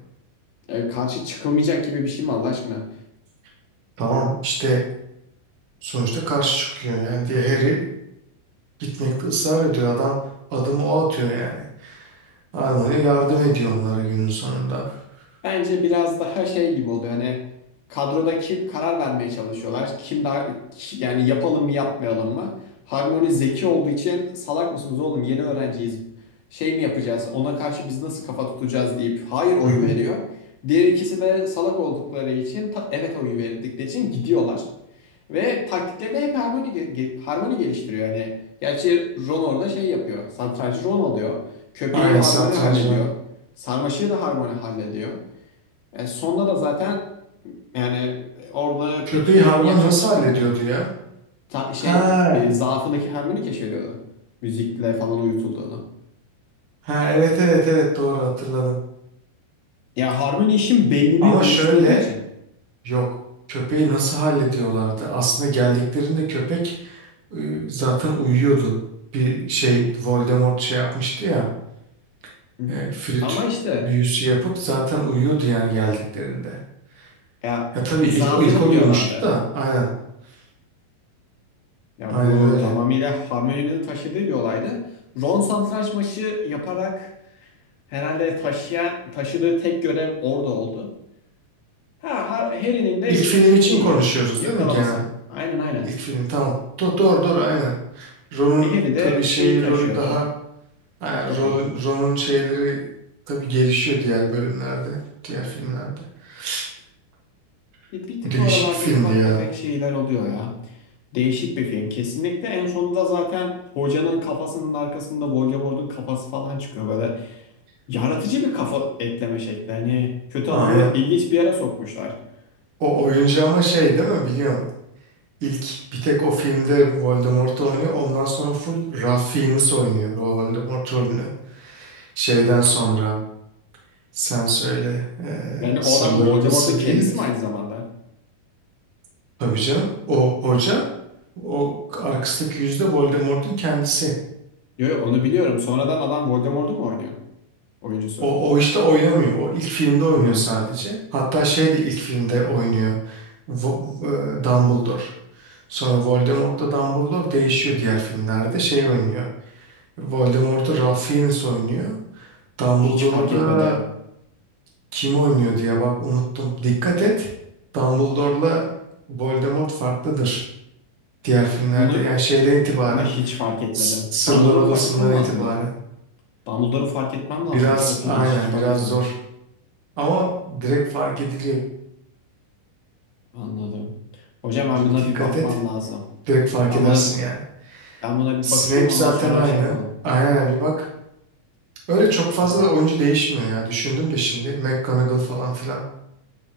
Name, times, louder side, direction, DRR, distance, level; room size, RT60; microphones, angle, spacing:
voice 1, 0.7-2.8 15.4-17.4 17.9-22.5 22.9-26.0 26.5-30.2 30.6-34.7 35.3-38.3 38.6-41.4 41.8-43.1 43.6-45.2 45.9-47.0 47.5-50.4 51.5-52.0 52.3-54.0 54.4-55.8 60.0-62.0 72.6-72.9 73.2-73.9 77.4-77.7 78.0-79.2 82.0-84.9 85.2-87.1 87.9-90.9 92.0-94.0 94.4-95.0 95.3-95.9 98.6-100.2 101.1-101.6 107.9-110.6 111.1-117.4 117.9-122.2 135.6-137.9 144.8-147.1 147.8-148.3 150.1-150.4 162.8-163.8 171.7-172.1 172.9-175.5 176.5-179.0 183.3-183.9 184.4-186.0 186.7-187.1 188.0-189.9, left 5 dB, 90° left, 1 dB, 2.9 m, -23 dB
voice 2, 4.0-4.8 5.8-7.8 8.8-10.1 10.5-12.1 12.5-14.8 29.6-29.9 41.9-43.0 49.1-50.9 51.8-52.4 56.8-58.8 61.2-62.0 62.8-63.0 63.5-68.8 69.1-71.5 72.7-73.4 73.8-76.6 77.0-77.1 77.8-79.9 82.1-82.7 93.1-95.0 95.8-96.5 96.8-98.7 99.0-100.2 101.0-102.8 103.3-105.0 105.2-105.9 106.2-106.7 108.2-109.4 120.5-120.9 122.8-124.6 125.4-133.2 134.1-137.1 139.4-140.8 141.4-144.1 148.2-155.1 155.4-159.3 159.6-159.7 160.0-162.3 162.6-163.8 164.9-167.3 167.7-168.7 169.1-170.4 171.2-173.1 173.7-175.7 177.5-179.1 180.0-181.6 184.8-185.4 186.3-187.4 187.6-188.0 188.4-189.7 190.0-190.8 191.9-195.8, right 3 dB, 75° right, -2 dB, 1.3 m, -20 dB
9.8 x 3.4 x 2.9 m, 0.79 s
omnidirectional pair, 4.2 m